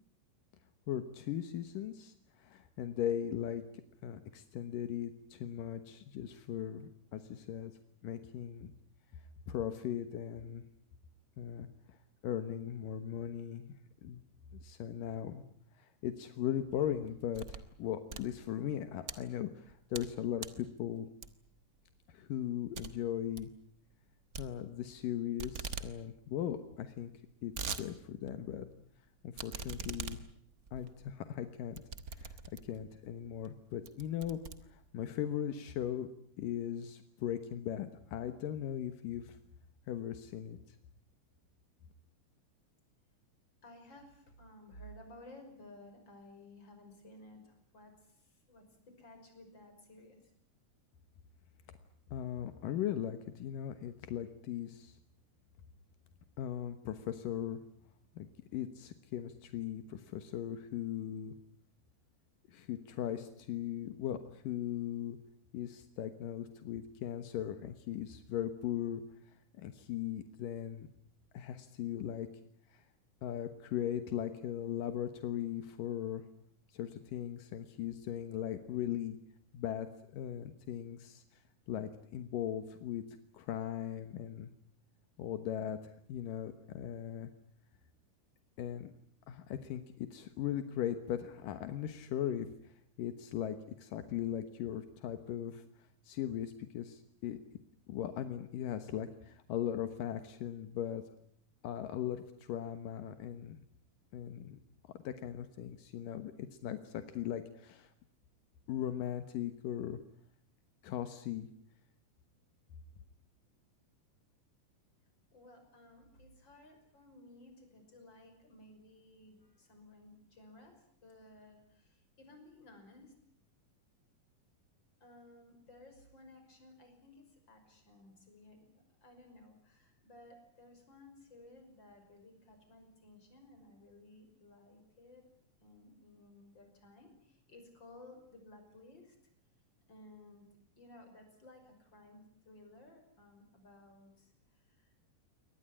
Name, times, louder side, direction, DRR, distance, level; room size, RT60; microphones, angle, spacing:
voice 1, 0.9-3.6 4.0-7.7 8.0-8.7 9.5-10.6 11.4-12.0 12.2-13.7 14.0-14.2 14.6-15.4 15.8-21.1 22.1-23.5 24.4-27.1 27.4-28.7 29.2-30.2 30.7-31.8 32.1-34.4 34.7-36.1 36.4-39.4 39.9-40.6 52.1-55.0 56.4-57.6 58.2-61.4 62.5-65.2 65.5-69.0 69.5-70.9 71.3-72.3 72.7-72.8 73.2-76.2 76.7-79.2 79.5-79.9 80.1-81.2 81.7-83.0 83.3-84.5 85.2-85.8 86.1-87.3 88.6-88.9 89.3-92.5 93.0-95.6 96.1-97.4 97.9-101.0 101.6-103.6 104.1-104.6 105.0-107.9 108.7-110.0 110.8-111.5, left 10 dB, 80° left, 9 dB, 2.9 m, -38 dB
sound 1, 16.7-17.7 18.0-19.2 19.7-20.1 20.4-20.7 21.2-21.6 22.0-22.1 22.4-22.5 22.7-22.9 23.2-23.5 24.3-25.1 25.4-25.9 26.2-26.3 26.5-26.6 27.1-27.9 28.3-28.4 29.3-32.9 33.4-33.5 33.9-35.1, right 5 dB, 75° right, 0.8 m, -43 dB
voice 2, 43.6-50.3 115.3-123.1 125.0-135.3 135.6-139.2 139.9-140.5 140.8-144.9, left 1 dB, 35° left, 5 dB, 6.4 m, -57 dB
23.5 x 19.0 x 9.9 m, 0.65 s
omnidirectional pair, 3.8 m